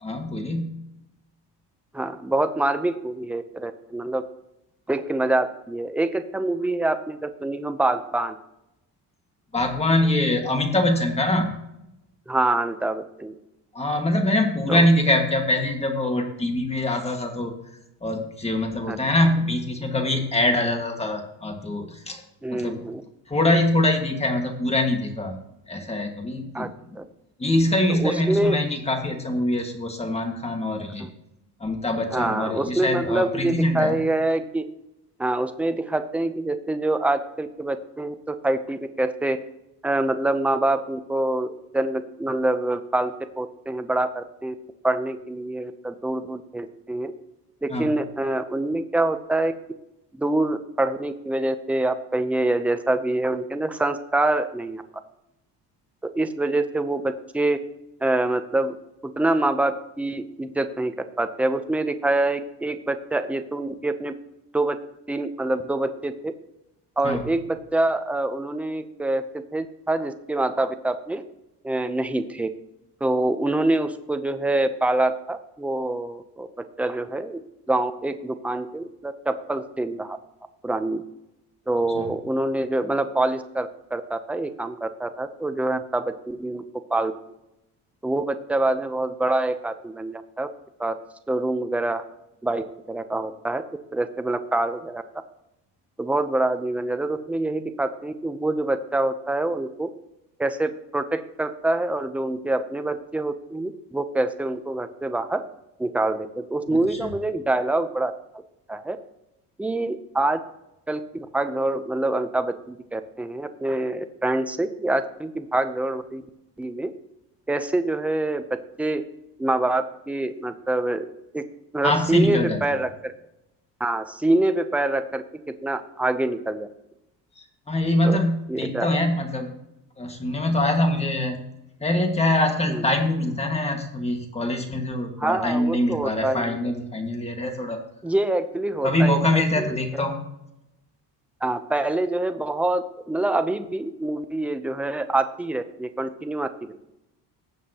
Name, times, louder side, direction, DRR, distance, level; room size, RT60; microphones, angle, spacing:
voice 1, 0.0-0.7 9.5-11.5 13.7-17.5 18.0-22.2 22.5-22.8 23.3-25.4 25.7-26.7 27.4-31.1 31.6-34.0 47.7-47.9 67.0-67.2 81.9-82.0 106.7-107.1 121.8-122.6 127.7-129.5 130.0-131.4 131.8-137.8 138.8-140.2, left 1 dB, 15° left, 3 dB, 1.8 m, -24 dB
voice 2, 1.9-4.2 4.9-8.4 12.3-13.4 14.7-14.8 18.9-19.0 22.4-23.0 26.5-26.7 27.0-27.1 27.9-28.6 31.0-31.1 32.1-34.6 35.2-39.4 39.8-44.5 44.8-47.1 47.6-49.5 50.2-54.8 56.0-57.6 58.0-58.8 59.2-64.1 64.5-64.8 65.1-66.3 67.0-71.2 71.6-72.5 73.0-76.5 76.8-77.4 77.7-80.2 80.6-81.0 81.7-86.6 86.9-87.1 88.0-90.5 90.8-91.0 91.3-92.0 92.4-93.6 93.9-95.0 96.0-99.9 100.4-105.4 105.8-108.1 108.7-109.0 109.6-110.4 110.9-116.2 116.6-116.9 117.5-118.4 118.8-119.0 119.4-121.0 121.3-121.4 121.7-123.1 123.8-125.2 125.6-126.7 128.0-128.2 128.5-128.9 132.7-132.9 135.2-136.6 138.0-139.8 141.4-146.5, right 2 dB, 5° right, 8 dB, 0.6 m, -25 dB
19.0 x 7.3 x 2.9 m, 0.89 s
cardioid pair, 140°, 42 cm